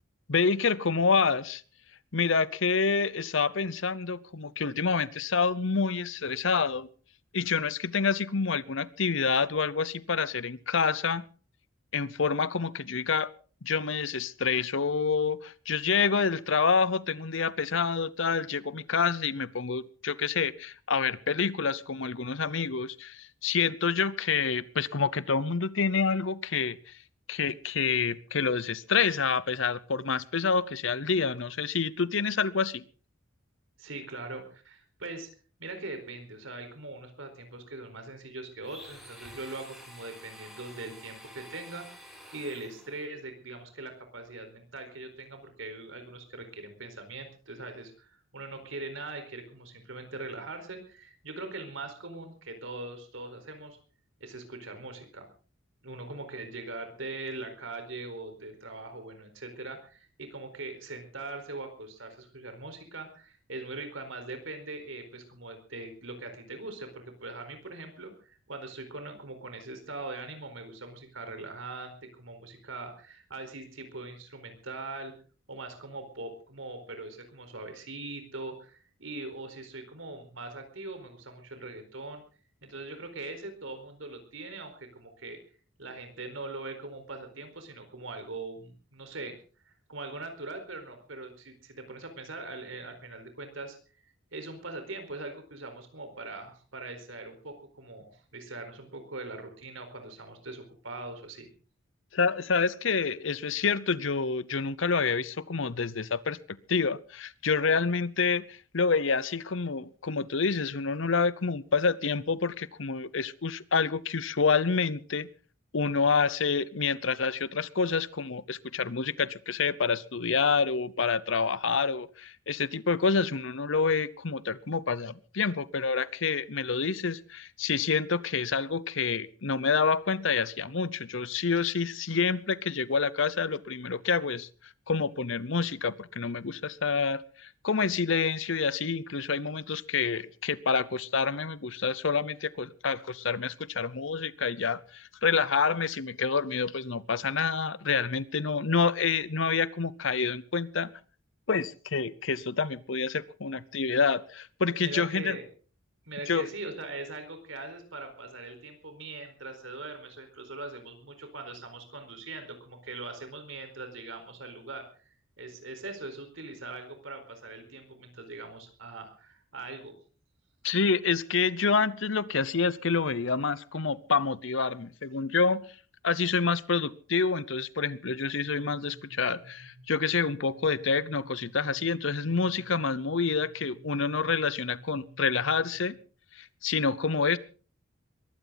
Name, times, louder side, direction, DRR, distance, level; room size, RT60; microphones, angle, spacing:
voice 1, 0.3-1.6 2.1-6.9 7.3-11.2 11.9-13.3 13.6-26.8 27.3-32.8 102.1-115.3 115.7-134.5 134.9-150.9 151.5-155.4 156.3-156.4 170.6-175.6 176.0-186.0 186.4-187.4, left 5 dB, 70° left, 19 dB, 0.8 m, -28 dB
voice 2, 33.8-35.3 35.6-53.8 54.2-55.3 55.8-75.1 75.5-82.2 82.6-85.4 85.8-89.4 89.9-93.8 94.3-101.5 154.8-155.4 156.1-164.8 165.4-169.9, right 2 dB, 80° right, 7 dB, 4.5 m, -41 dB
Domestic sounds home sounds, 38.6-43.1, equal, ahead, 6.9 m, -49 dB
sound 1, 178.5-186.0, equal, 40° right, 2.9 m, -55 dB
22.0 x 15.5 x 4.0 m, 0.38 s
head